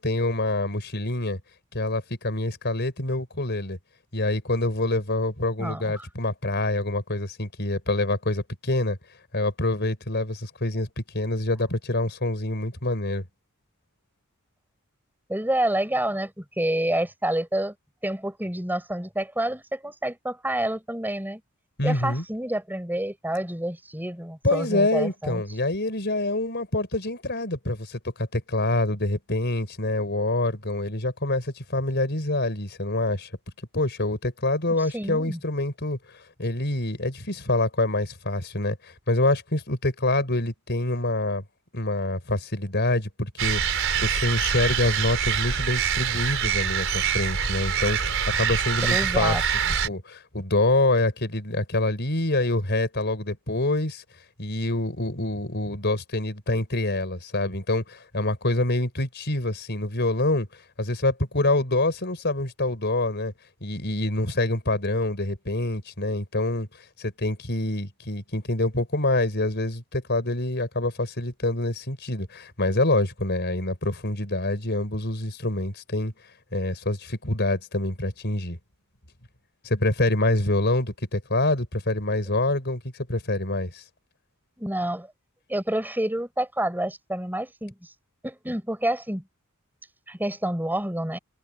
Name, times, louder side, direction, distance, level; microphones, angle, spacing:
voice 1, 0.0-1.4 1.7-3.8 4.1-9.0 9.3-13.2 21.8-22.2 24.4-33.3 33.7-36.0 36.4-41.4 41.7-49.4 49.8-54.0 54.4-60.5 60.8-63.3 63.6-66.7 67.0-76.1 76.5-78.6 79.6-82.8 83.1-83.8, left 2 dB, 50° left, 5.1 m, -26 dB
voice 2, 5.6-6.1 15.3-17.7 18.0-21.4 21.8-25.4 34.9-35.4 48.9-49.7 84.6-85.1 85.5-87.7 88.2-89.2 90.1-91.2, right 1 dB, 10° right, 5.9 m, -28 dB
sound 1, 43.4-49.9, right 7 dB, 60° right, 5.6 m, -25 dB
head